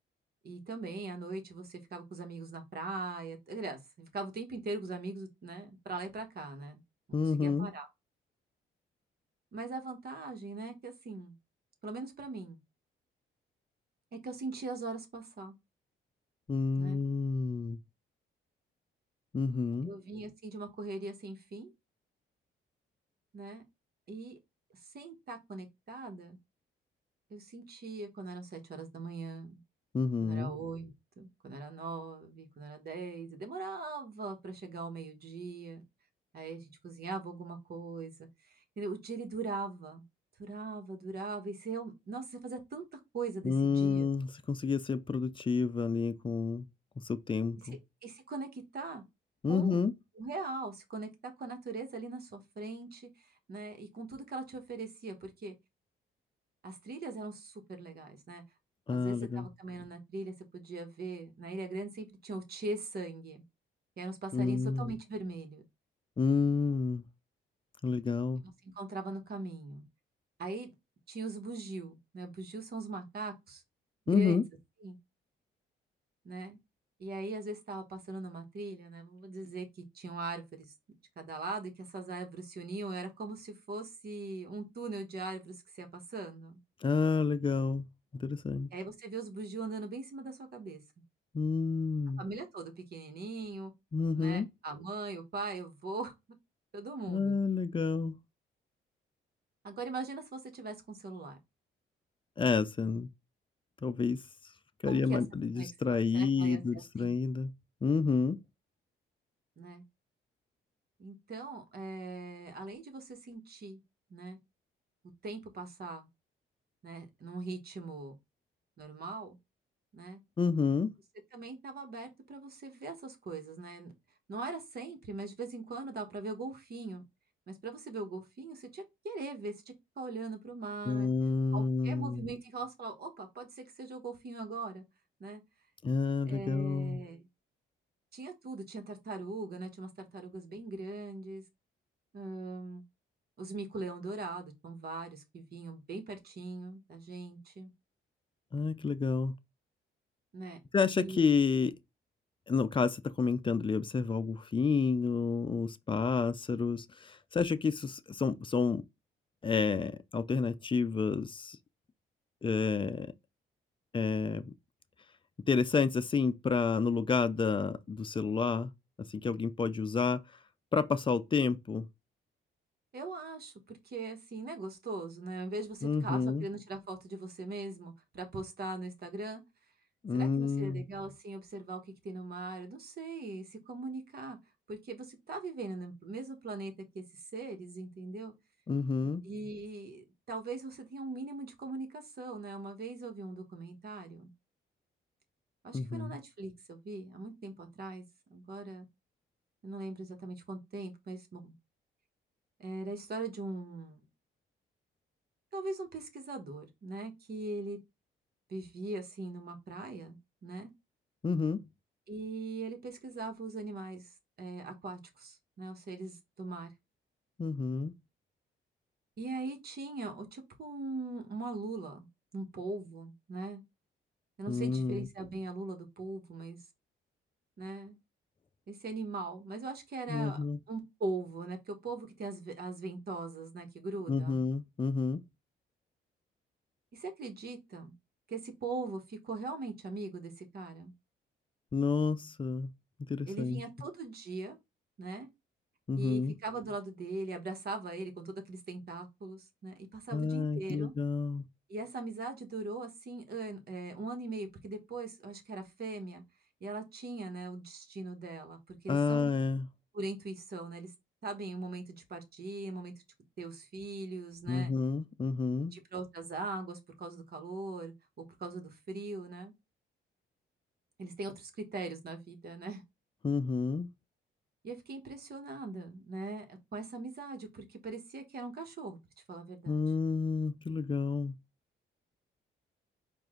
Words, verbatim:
E também à noite você ficava com os amigos na praia, aliás, ficava o tempo inteiro com os amigos, né, pra lá e pra cá, né, não conseguia Uhum. parar. Mas a vantagem, né, que assim, pelo menos pra mim é que eu sentia as horas passar. Né. Hum. Uhum. Eu vinha, assim, de uma correria sem fim né, e sem estar conectada, eu sentia quando eram sete horas da manhã, quando era Uhum. oito, quando era nove, quando era dez, e demorava pra chegar ao meio-dia, aí a gente cozinhava alguma coisa, entendeu. O dia ele durava, durava, durava e você real nossa, você fazia tanta coisa desse dia. Hum, você conseguia ser produtiva ali com com seu E tempo. se e se conectar com Uhum. o real, se conectar com a natureza ali na sua frente, né, e com tudo que ela te oferecia, porque as trilhas eram super legais, né. Às Ah, vezes você estava legal. caminhando na trilha, você podia ver na Ilha Grande sempre tinha o tietê-sangue, que eram os passarinhos Hum. totalmente vermelho. Hum, Que legal. você encontrava no caminho. Aí tinha os bugio, né, bugio são os macacos grandes, Uhum. assim né, e aí às vezes estava passando numa trilha, né, vamos dizer que tinham árvores de cada lado e que essas árvores se uniam, era como se fosse um túnel de árvores que você ia passando. Ah, legal, E aí interessante. você vê os bugio andando bem em cima da sua cabeça. A Hum. família toda, o pequenininho, né, Uhum. a mãe, o pai, o vô, todo mundo. Ah, legal. Agora imagina se você tivesse com o celular. É, você talvez Como ficaria que ia mais ser essa ali conexão? Será que ela ia distraído, ser assim? distraída. Uhum. Né. Então, eh, além de você sentir, né, o tempo passar, né, num ritmo normal, né, Uhum. você também estava aberto pra você ver essas coisas, né. Não era sempre, mas de vez em quando dava pra ver o golfinho, mas pra você ver o golfinho, você tinha que querer ver, você tinha que ficar olhando para o mar, qualquer Hum. movimento em rocha você falava: "Opa, pode ser que seja o golfinho agora", né. Ah, legal. Eh, tinha tudo, tinha tartaruga, né, tinha umas tartarugas bem grandes, hã, os mico-leão dourado, tinham vários que vinham bem pertinho da gente. Ai, que legal. Né, Você acha e que, no caso você tá comentando ali, observar o golfinho, os pássaros, você acha que isso s são são, eh, alternativas, eh eh, interessantes, assim, pra no lugar da do celular, assim, que alguém pode usar pra passar o tempo? Eu acho, porque, assim, não é gostoso, né, ao invés de você ficar lá só Uhum. querendo tirar foto de você mesmo pra postar no Instagram, será que não seria Hum. legal, assim, observar o que que tem no mar? Eu não sei, se comunicar, porque você tá vivendo no mesmo planeta que esses seres, entendeu, Uhum. e talvez você tenha um mínimo de comunicação, né. Uma vez eu vi um documentário acho que foi no Uhum. Netflix eu vi, há muito tempo atrás, agora eu não lembro exatamente quanto tempo, mas bom. Era a história de um talvez um pesquisador, né, que ele vivia, assim, numa praia, né Uhum. e ele pesquisava os animais, eh, aquáticos, né, os seres do mar. Uhum. E aí tinha o tipo um uma lula, um polvo, né, eu não sei Hum. diferenciar bem a lula do polvo, mas, né, esse animal, mas eu acho que era Uhum. um polvo, né, porque o polvo que tem as ve as ventosas, né, que gruda. Uhum, uhum. E você acredita que esse polvo ficou realmente amigo desse cara? Nossa, Ele vinha interessante. todo dia, né, e Uhum. ficava do lado dele, abraçava ele com todo aqueles tentáculos, né, e passava o dia Ai, que inteiro, legal. e essa amizade durou, assim, ano eh, um ano e meio, porque depois eu acho que era fêmea, e ela tinha, né, o destino dela, porque eles Ah, são é. por intuição, né, eles sabem o momento de partir, o momento de ter os filhos, né, Uhum, de uhum. ir pra outras águas por causa do calor ou por causa do frio, né. Eles têm outros critérios na vida, né. Uhum. E eu fiquei impressionada, né, com essa amizade, porque parecia que era um cachorro, pra te falar a verdade. Hum, que legal.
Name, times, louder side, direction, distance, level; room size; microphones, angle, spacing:
voice 1, 0.4-6.8 7.1-7.9 9.5-11.3 11.8-12.6 14.1-15.5 16.8-17.0 19.8-21.7 23.3-23.6 24.1-24.4 24.9-26.4 27.3-29.6 30.2-35.8 36.3-38.1 38.5-40.0 40.4-44.1 47.6-49.0 49.5-49.8 50.2-55.5 56.6-58.4 58.9-63.4 64.0-65.6 68.4-69.8 70.4-70.7 71.1-73.6 74.1-74.4 74.8-75.0 76.2-76.6 77.0-80.7 81.2-86.6 88.7-90.8 92.2-93.7 94.2-96.1 96.7-97.4 99.6-101.4 104.8-105.2 105.6-107.1 109.6-109.8 111.0-113.8 114.1-114.4 115.2-116.1 116.8-118.2 118.8-119.4 119.9-120.2 121.3-123.9 124.3-127.0 127.5-131.1 131.5-134.8 135.2-135.4 136.3-137.3 138.1-141.4 142.1-142.8 143.4-147.7 150.3-150.6 151.0-151.2 172.9-179.4 180.1-184.4 184.7-188.3 189.2-194.3 195.6-198.0 198.3-198.8 199.6-201.5 202.6-204.0 205.5-207.8 208.5-210.7 212.1-216.7 219.2-222.1 222.3-223.6 224.4-226.6 227.6-228.0 228.7-230.4 230.7-234.4 236.9-237.9 238.3-240.9 243.3-244.6 245.0-245.3 246.0-250.9 251.7-256.2 256.6-259.3 259.9-260.9 261.2-262.9 263.4-264.7 265.7-269.5 271.0-272.8 274.6-279.0 279.3-279.8, right 3 dB, 50° right, 1.4 m, -41 dB
voice 2, 7.1-7.7 16.5-17.8 19.3-19.9 29.9-30.5 43.4-46.7 47.0-47.8 49.4-49.9 58.9-59.5 64.3-64.9 66.2-67.1 67.8-68.4 74.1-74.4 86.8-87.9 88.1-88.7 91.3-92.2 93.9-94.5 97.1-98.1 102.4-103.1 103.8-104.2 104.8-107.5 107.8-108.4 120.4-120.9 130.9-132.3 135.8-137.0 148.5-149.3 150.7-151.7 152.5-158.8 159.4-161.6 162.4-163.1 163.9-164.5 165.5-168.7 169.1-170.2 170.7-171.9 175.8-176.4 180.0-180.8 188.7-189.2 195.7-196.2 211.2-211.6 217.4-217.9 224.5-225.1 230.1-230.6 234.1-235.2 241.7-242.7 243.1-243.6 245.9-246.3 250.1-251.5 258.9-259.7 264.5-265.7 273.2-273.9 279.7-281.4, left 5 dB, 25° left, 0.5 m, -30 dB
4.8 x 2.6 x 3.8 m
cardioid pair, 90°, 20 cm